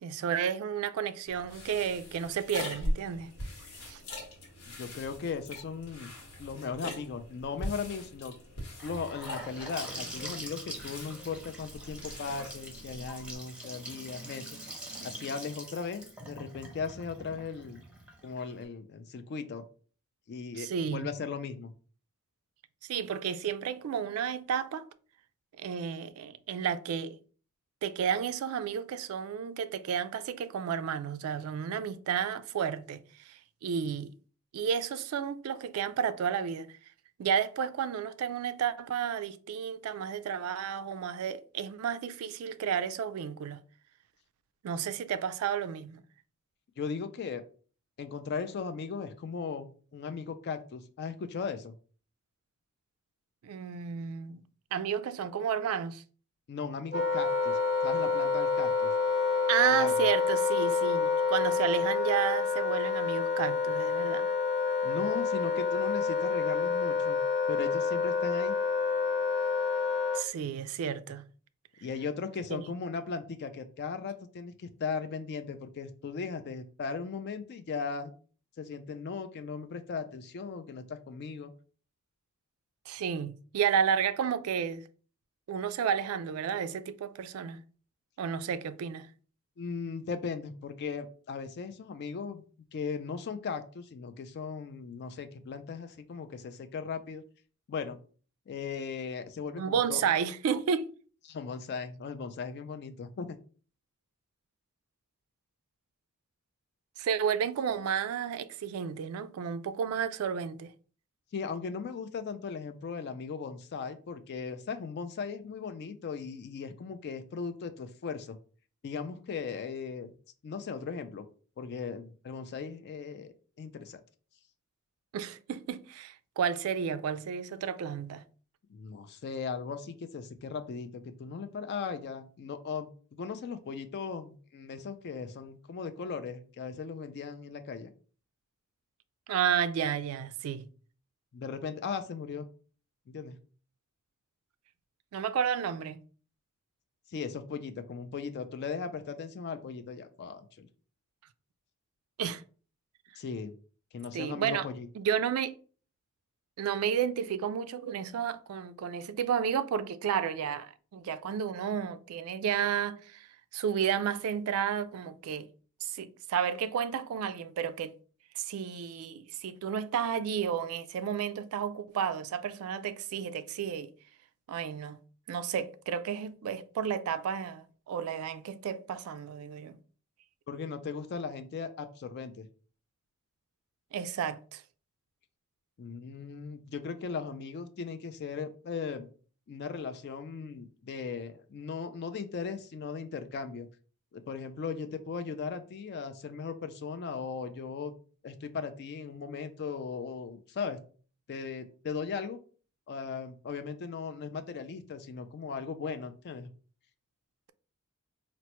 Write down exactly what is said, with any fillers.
Eso es una conexión que, que no se pierde, ¿me entiendes? Yo creo que esos son los mejores amigos, no mejores amigos, sino lo, la calidad, aquellos amigos que tú no importa cuánto tiempo pase, si hay años, sea días, meses, así hables otra vez, de repente haces otra vez el, como el, el, el circuito y sí. vuelve a ser lo mismo. Sí, porque siempre hay como una etapa eh, en la que te quedan esos amigos que son, que te quedan casi que como hermanos, o sea, son una amistad fuerte y, y esos son los que quedan para toda la vida. Ya después cuando uno está en una etapa distinta, más de trabajo, más de, es más difícil crear esos vínculos. No sé si te ha pasado lo mismo. Yo digo que encontrar esos amigos es como un amigo cactus. ¿Has escuchado de eso? Mm, amigos que son como hermanos. No, un amigo cactus. ¿Sabes la planta del cactus? Ah, La- cierto, sí, sí. Cuando se alejan ya se vuelven amigos cactus, es verdad. No, sino que tú no necesitas regarlos mucho, pero ellos siempre están ahí. Sí, es cierto. Y hay otros que son Sí. como una plantica que cada rato tienes que estar pendiente porque tú dejas de estar un momento y ya se sienten, no, que no me prestas atención, que no estás conmigo. Sí, y a la larga como que uno se va alejando, ¿verdad? De ese tipo de personas. O no sé, ¿qué opinas? Mm, depende, porque a veces esos amigos que no son cactus, sino que son, no sé, que plantas así como que se seca rápido, bueno, eh, se vuelve Un como todo, bonsai. son bonsai, oh, el bonsai es bien bonito. Se vuelven como más exigentes, ¿no? Como un poco más absorbentes. Sí, aunque no me gusta tanto el ejemplo del amigo bonsai, porque, ¿sabes? Un bonsai es muy bonito y, y es como que es producto de tu esfuerzo. Digamos que, eh, no sé, otro ejemplo, porque el bonsai eh, es interesante. ¿Cuál sería? ¿Cuál sería esa otra planta? No sé, algo así que se seque rapidito, que tú no le paras. Ah, ya. No, oh, ¿tú conoces los pollitos mm, esos que son como de colores, que a veces los vendían en la calle? Ah, ya, ya, sí. De repente, ah, se murió. ¿Entiendes? No me acuerdo el nombre. Sí, esos pollitos, como un pollito. Tú le dejas prestar atención al pollito ya. Cónchale. Sí, que no sea un Sí, amigo bueno, pollito. yo no me, no me identifico mucho con eso, con, con ese tipo de amigos porque claro, ya, ya cuando uno tiene ya su vida más centrada, como que sí, saber que cuentas con alguien, pero que si, si tú no estás allí o en ese momento estás ocupado, esa persona te exige, te exige, y, ay no, no sé, creo que es, es por la etapa o la edad en que esté pasando, digo yo. Porque no te gusta la gente absorbente. Exacto. Mm, yo creo que los amigos tienen que ser eh, una relación de, no, no de interés, sino de intercambio. Por ejemplo, yo te puedo ayudar a ti a ser mejor persona o yo estoy para ti en un momento, o, o, ¿sabes? Te, te doy algo. Ah, obviamente no, no es materialista, sino como algo bueno, ¿entiendes?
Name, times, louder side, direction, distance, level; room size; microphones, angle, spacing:
voice 1, 0.0-3.3 3.9-4.0 20.6-21.1 22.9-24.9 25.6-27.2 27.8-33.0 33.3-34.1 34.5-36.7 37.2-43.6 44.6-46.0 53.4-54.4 54.7-56.0 59.5-64.3 70.1-71.2 72.5-72.6 82.9-84.8 85.5-87.6 88.2-89.1 99.6-100.9 107.0-110.7 125.1-128.2 139.3-140.7 145.1-146.0 152.2-152.4 154.1-154.7 155.0-155.6 156.6-163.3 163.5-165.5 165.8-167.9 168.4-173.9 174.5-175.0 175.3-179.8 183.9-184.6, right 8 dB, 75° right, 0.3 m, -32 dB
sound 1, 1.3-13.3, left 1 dB, 90° left, 1.0 m, -41 dB
voice 2, 4.7-6.1 6.4-8.3 8.8-14.5 15.0-17.8 18.2-19.7 20.3-21.7 46.8-47.4 48.0-51.7 56.5-58.9 59.7-60.1 64.8-67.2 67.5-68.6 71.8-78.1 78.6-81.5 89.6-92.4 92.7-97.2 97.7-98.0 98.5-100.0 101.3-103.4 111.3-118.4 118.8-120.1 120.4-121.3 121.6-124.0 128.7-137.9 141.3-142.5 143.1-143.3 147.1-150.7 153.2-153.6 153.9-154.9 180.5-182.5 185.8-189.1 189.5-193.7 194.1-197.9 198.2-200.8 201.3-202.4 202.9-206.5, left 5 dB, 50° left, 0.3 m, -37 dB
Gurgling / Sink (filling or washing) / Bathtub (filling or washing), 8.8-18.6, right 1 dB, 5° right, 0.7 m, -44 dB
Wind instrument woodwind instrument, 56.9-70.3, left 5 dB, 30° left, 0.8 m, -28 dB
4.2 x 2.0 x 2.9 m
head